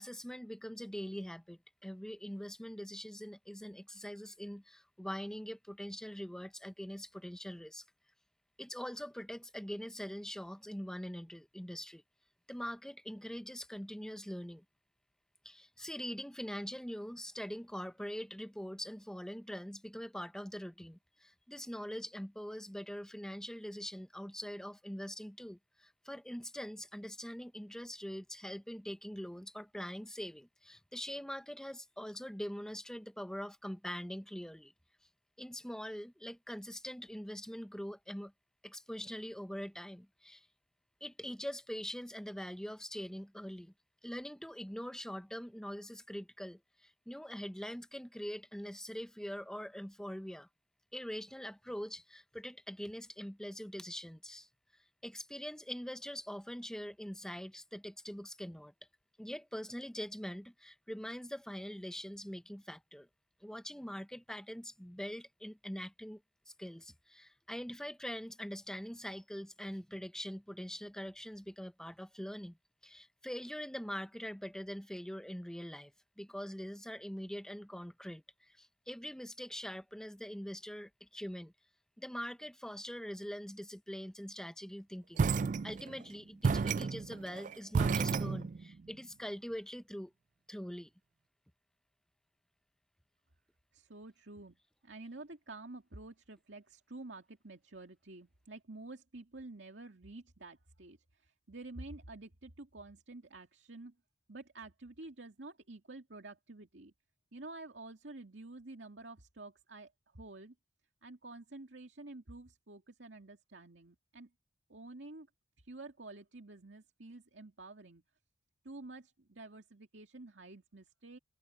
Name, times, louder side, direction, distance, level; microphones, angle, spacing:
voice 1, 0.0-7.8 8.6-12.0 12.5-14.6 15.4-34.7 35.4-38.3 38.6-40.5 41.0-43.7 44.0-50.5 50.9-54.5 55.0-58.7 59.2-63.1 63.4-66.2 66.6-72.6 72.8-75.9 76.2-81.5 82.0-85.3 85.6-90.1 90.5-90.9, equal, 5° left, 0.7 m, -43 dB
sound 1, 85.2-86.1 86.4-88.8, right 5 dB, 45° right, 0.3 m, -31 dB
voice 2, 93.7-94.6 94.8-104.0 104.3-106.9 107.3-110.5 111.0-114.3 114.7-115.3 115.6-118.0 118.6-121.2, right 2 dB, 80° right, 2.2 m, -50 dB
head